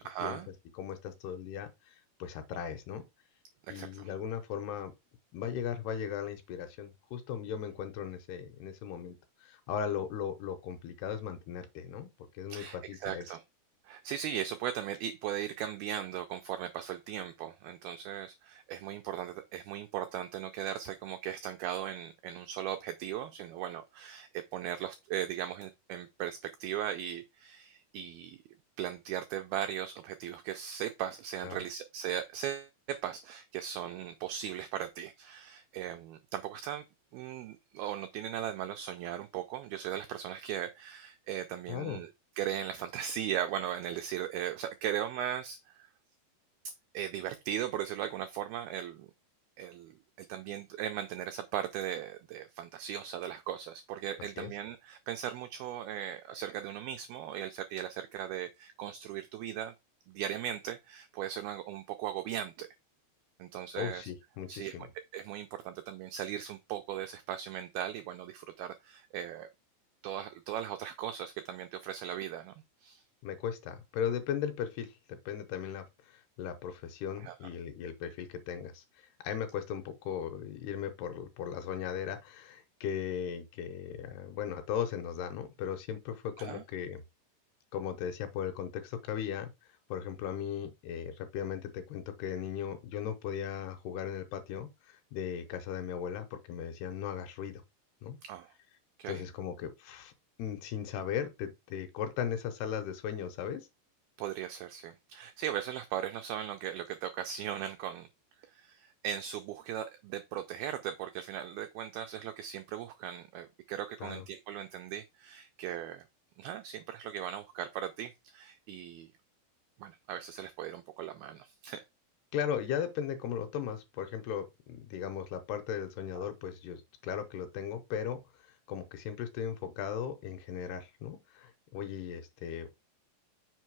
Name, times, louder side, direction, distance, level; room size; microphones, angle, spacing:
voice 1, 0.0-0.5 3.7-4.1 12.5-13.4 13.9-28.4 28.8-36.8 37.1-42.1 42.4-45.9 46.9-49.1 49.6-59.7 60.1-62.7 63.4-64.1 64.5-64.8 65.1-69.5 70.0-72.5 72.8-73.0 77.2-77.4 86.4-86.6 98.2-98.5 99.0-99.2 104.2-108.1 108.5-116.0 116.4-119.1 119.8-121.8 126.2-126.3, right 10 dB, 85° right, 2.1 m, -38 dB
voice 2, 0.8-3.0 3.7-4.9 5.3-9.2 9.4-12.1 12.3-13.3 31.4-31.6 41.7-42.0 54.4-54.5 63.8-64.9 73.2-78.8 79.2-87.0 87.7-89.5 89.9-97.6 98.0-98.2 99.1-100.1 100.4-103.6 114.0-114.2 122.3-128.2 128.7-132.7, left 8 dB, 75° left, 2.7 m, -37 dB
6.5 x 4.6 x 4.6 m
omnidirectional pair, 5.1 m